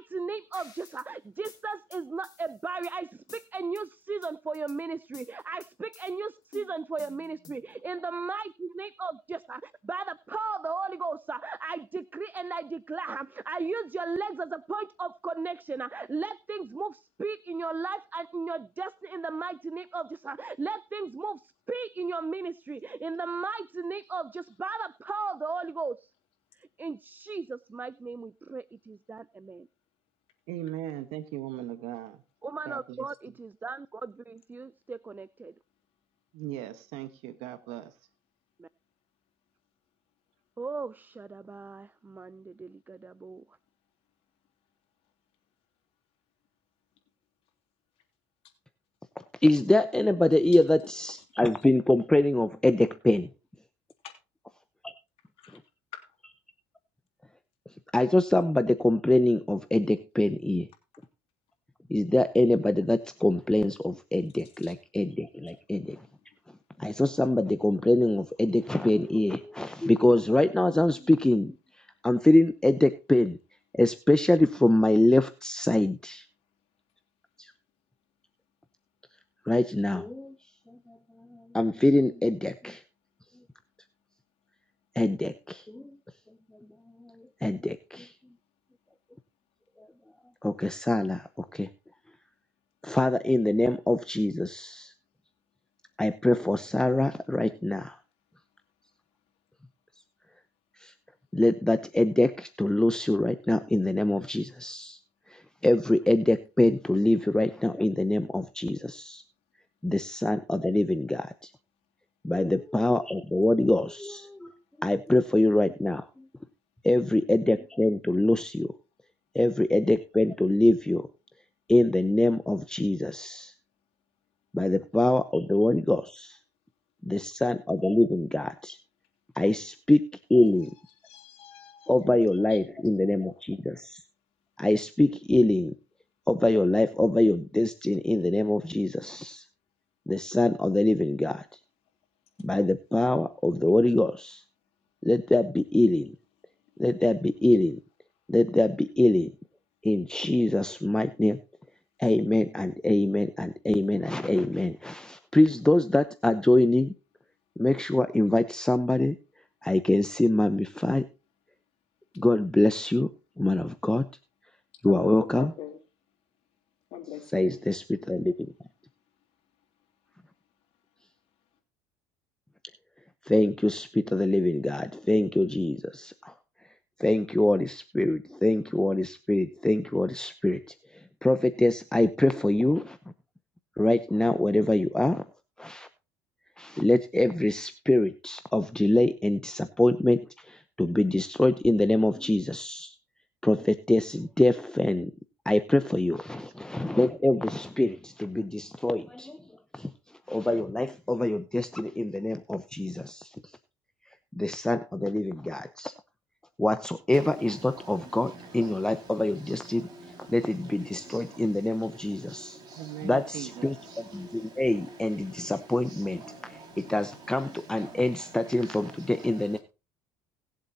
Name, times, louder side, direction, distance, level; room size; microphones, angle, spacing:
voice 1, 0.0-26.1 26.6-29.7 32.4-35.5 38.6-38.7 40.6-43.4, right 4 dB, 15° right, 0.4 m, -36 dB
sound 1, 0.5-1.1 1.4-2.9 3.3-3.8 4.2-4.8 5.1-6.1 6.5-7.7, left 6 dB, 40° left, 2.8 m, -52 dB
voice 2, 30.5-32.2 32.6-33.3 36.3-37.9 212.8-213.7, right 13 dB, 75° right, 1.2 m, -38 dB
voice 3, 49.4-53.3 54.8-54.9 57.9-60.7 61.9-66.0 66.8-71.5 72.0-73.4 73.7-76.2 77.4-77.5 79.4-80.3 80.9-81.0 81.3-82.8 84.9-85.9 87.0-88.1 90.4-91.7 92.8-94.9 96.0-98.0 100.8-100.9 101.3-105.0 105.3-109.2 109.8-111.5 112.3-114.5 114.8-116.3 116.8-118.7 119.3-121.1 121.7-123.5 124.5-126.4 127.1-128.8 129.3-130.0 130.3-130.7 131.9-134.0 134.6-135.7 136.3-139.4 140.1-141.6 142.4-144.4 145.0-146.1 146.8-147.8 148.3-149.3 149.8-151.4 152.0-156.9 157.6-159.2 159.6-161.0 162.2-163.1 163.4-164.1 164.8-165.5 167.3-168.5 173.2-176.3 177.0-180.6 180.9-183.0 183.8-185.2 185.6-185.9 186.6-192.9 193.4-195.1 195.5-199.4 199.7-199.9 200.3-203.4 204.3-205.9 206.6-209.8 210.3-212.6 213.0-213.8 214.1-216.2 216.9-219.6, left 1 dB, 5° left, 0.8 m, -24 dB
voice 4, 131.0-133.3 164.8-165.8 166.9-167.6, left 10 dB, 65° left, 3.3 m, -42 dB
voice 5, 207.1-219.6, right 2 dB, 40° right, 6.7 m, -48 dB
20.5 x 7.5 x 2.8 m
supercardioid pair, 95°, 10 cm